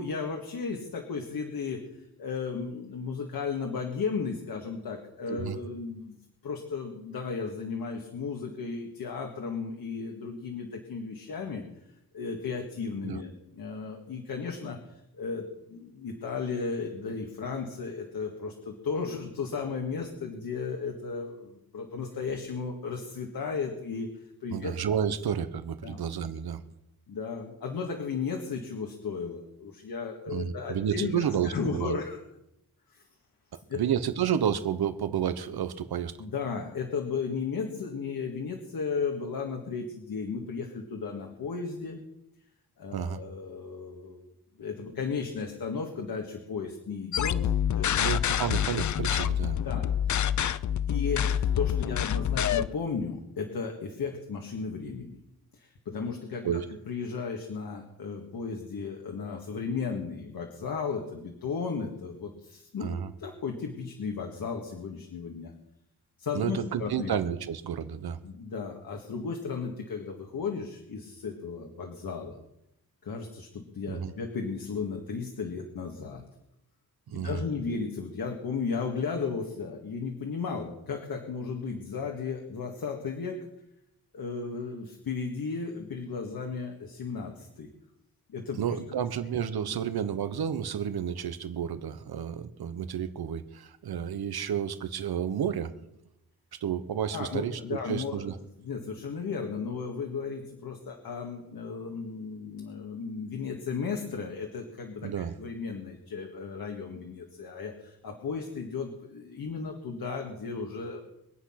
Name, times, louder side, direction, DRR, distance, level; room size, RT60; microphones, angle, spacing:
voice 1, 0.0-1.8 2.2-6.2 6.4-11.6 12.1-14.8 15.1-24.7 25.8-26.0 27.1-32.2 32.9-33.0 33.7-33.8 36.2-42.0 42.8-44.3 44.6-47.9 49.6-50.2 50.9-55.2 55.5-56.5 56.9-62.9 63.2-65.5 66.2-67.1 68.2-72.4 73.0-76.2 77.2-83.4 84.1-87.7 88.3-88.6 97.1-98.3 98.6-111.1, left 5 dB, 65° left, 2 dB, 2.0 m, -35 dB
voice 2, 24.5-26.6 30.3-32.0 33.7-36.1 42.9-43.2 48.0-49.6 56.4-56.6 62.8-63.1 66.3-68.2 73.9-74.1 77.1-77.4 88.5-95.7 96.6-98.4 105.0-105.3, right 8 dB, 80° right, 11 dB, 1.2 m, -31 dB
sound 1, 47.1-52.7, left 10 dB, 50° left, 0.5 m, -27 dB
24.0 x 8.5 x 6.0 m, 0.84 s
wide cardioid pair, 165°, 37 cm